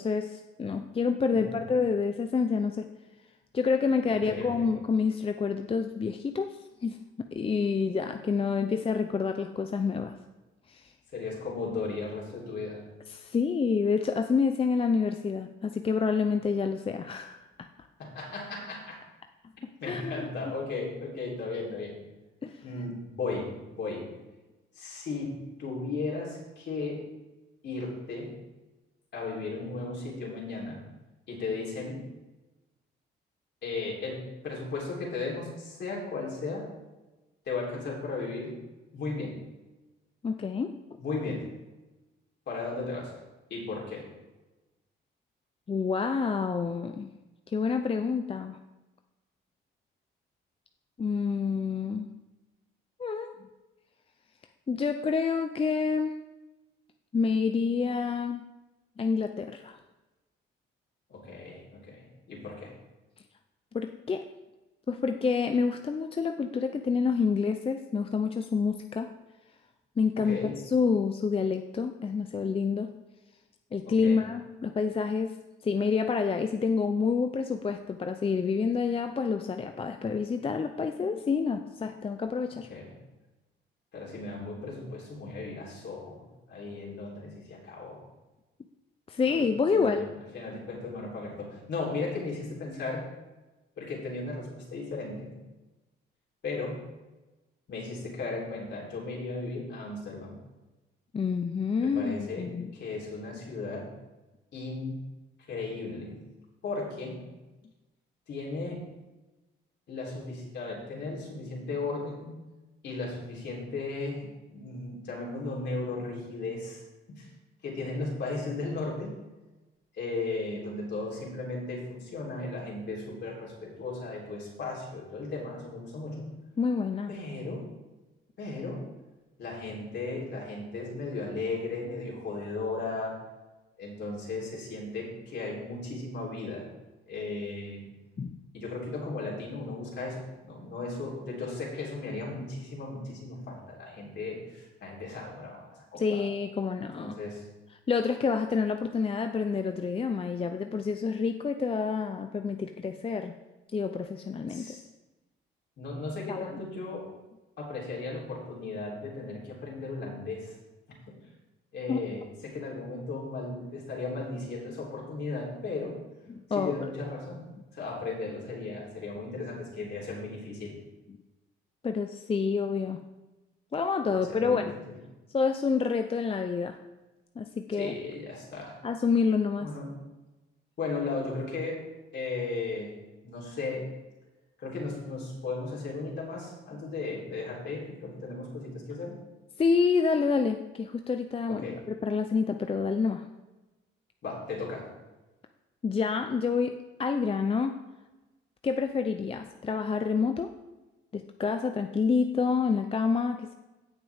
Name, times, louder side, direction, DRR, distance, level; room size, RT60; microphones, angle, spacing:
voice 1, 0.0-2.9 3.5-10.2 10.7-10.9 13.1-17.4 19.6-20.5 22.4-22.7 40.2-40.7 45.7-47.1 47.5-48.6 51.0-52.1 53.0-53.3 54.7-56.1 57.1-58.4 59.0-59.8 63.7-64.2 64.9-69.1 70.0-72.9 73.7-75.4 75.6-82.7 89.1-90.1 101.1-102.7 126.6-127.1 138.2-138.4 146.0-147.2 147.9-153.3 153.7-154.8 156.3-156.5 161.9-162.0 166.3-166.9 171.8-173.0 173.7-174.7 175.3-176.8 177.4-177.9 178.8-179.7 189.6-193.2 195.8-196.7 197.0-197.8 198.6-200.5 201.1-203.5, left 5 dB, 30° left, 7 dB, 0.5 m, -28 dB
voice 2, 1.3-1.6 4.1-4.7 11.1-12.8 18.0-19.0 19.8-22.0 22.6-24.1 24.8-27.0 27.6-28.3 29.1-30.8 31.3-32.0 33.6-36.7 37.5-38.6 38.9-39.4 41.0-41.5 42.5-43.2 43.5-44.1 61.1-62.7 70.2-70.5 73.8-74.2 82.7-82.9 83.9-86.2 86.5-88.0 89.7-90.1 90.3-93.1 93.8-95.3 96.4-96.8 97.7-100.3 101.8-103.9 104.5-105.0 105.5-106.2 106.6-107.3 108.3-108.8 109.9-112.4 112.8-117.3 117.6-119.2 120.0-126.3 127.1-127.7 128.4-128.8 129.4-133.2 133.8-136.7 137.1-137.8 138.5-146.3 146.9-147.4 154.5-154.8 155.8-157.1 157.6-160.5 161.1-161.2 161.7-166.0 166.6-167.4 167.7-170.8 174.1-174.9 177.7-178.8 179.6-179.9 180.8-181.8 182.1-182.9 183.2-183.9 184.6-189.2 191.5-191.8 194.2-194.9, left 3 dB, 65° left, -3 dB, 3.6 m, -36 dB
16.0 x 5.9 x 3.5 m, 1.1 s
cardioid pair, 90°, 20 cm